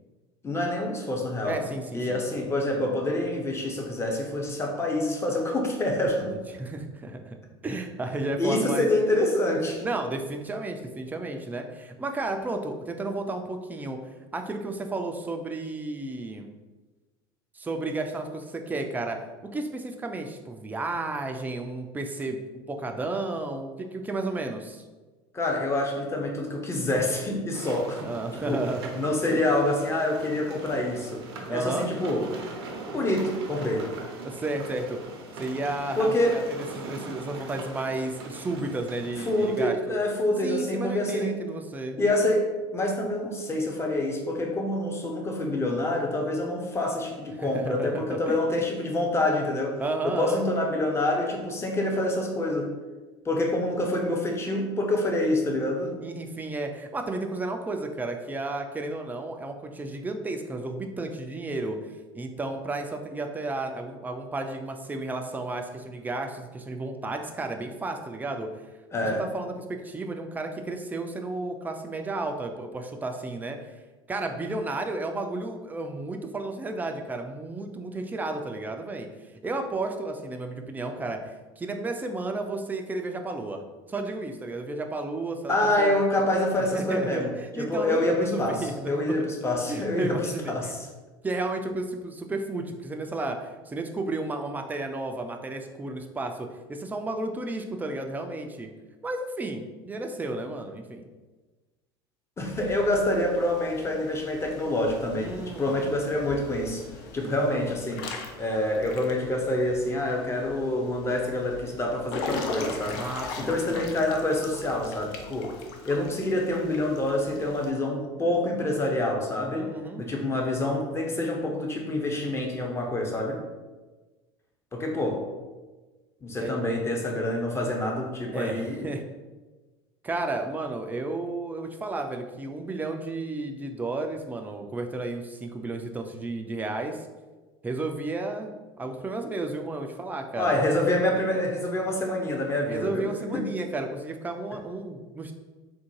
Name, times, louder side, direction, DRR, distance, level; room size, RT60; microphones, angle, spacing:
voice 1, 0.4-1.6 1.9-6.3 8.4-9.8 25.3-28.1 28.5-28.6 29.0-31.2 31.5-32.3 32.9-33.9 35.9-36.4 39.3-41.3 42.0-49.8 50.0-52.7 53.2-55.9 68.9-69.2 85.5-87.3 87.6-90.8 102.4-106.8 107.1-108.1 108.4-113.0 113.4-115.5 115.9-119.7 120.0-123.4 124.7-125.2 126.2-128.9 140.4-143.5, left 1 dB, 20° left, 1 dB, 0.7 m, -27 dB
voice 2, 1.5-2.2 6.5-7.4 7.6-8.9 9.8-14.0 14.3-16.5 17.5-24.8 28.0-28.9 29.3-29.4 31.5-31.9 34.2-35.0 35.3-39.8 40.4-42.0 47.4-48.3 49.8-50.5 56.0-61.8 62.1-68.5 69.0-73.8 74.1-79.1 79.4-86.0 86.7-89.1 89.7-90.7 91.2-98.7 99.0-101.1 105.1-105.9 112.9-114.0 119.4-120.0 126.4-126.5 128.3-129.0 130.0-137.1 137.6-140.6 142.7-145.3, right 2 dB, 15° right, 4 dB, 0.4 m, -33 dB
sound 1, 27.5-39.6, right 3 dB, 80° right, 0.6 m, -41 dB
Water / Splash splatter / Drip, 102.4-117.7, left 4 dB, 65° left, 0.5 m, -40 dB
3.6 x 2.1 x 3.0 m, 1.2 s
hypercardioid pair, 75°, 13 cm